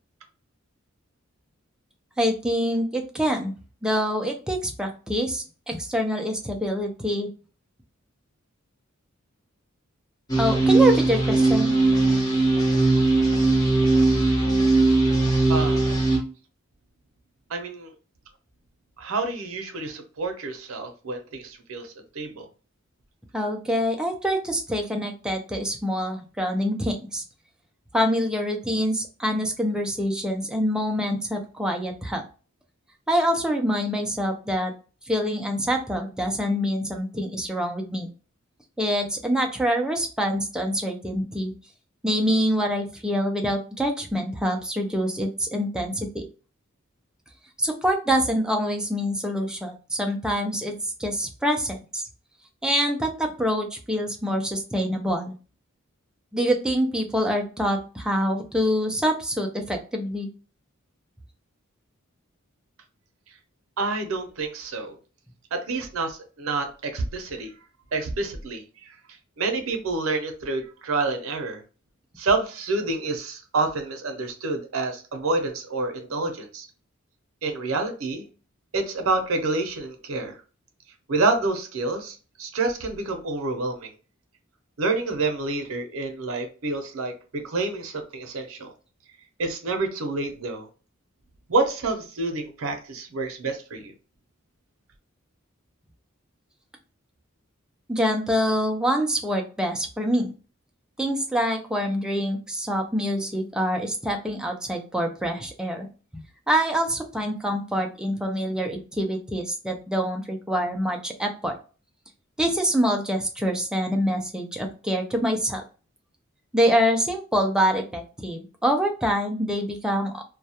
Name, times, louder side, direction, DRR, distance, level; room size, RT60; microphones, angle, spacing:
voice 1, 2.2-3.5 3.8-7.3 10.4-11.7 23.3-27.2 27.9-32.2 33.1-34.7 35.1-38.1 38.8-41.5 42.0-46.2 47.6-50.7 51.0-52.0 52.6-55.3 56.3-60.3 97.9-100.3 101.0-105.9 106.5-111.6 112.4-115.6 116.5-120.2, equal, 5° right, 2 dB, 0.4 m, -25 dB
sound 1, 10.3-16.2, right 2 dB, 20° left, 0.7 m, -19 dB
voice 2, 15.5-15.9 17.5-17.9 19.0-22.5 63.8-64.9 65.5-67.5 67.9-68.6 69.4-71.6 72.2-76.7 77.4-78.3 78.7-80.3 81.1-83.9 84.8-87.1 87.4-88.7 89.4-90.7 91.5-93.9, right 3 dB, 85° right, 5 dB, 0.6 m, -28 dB
2.3 x 2.1 x 2.7 m, 0.35 s
head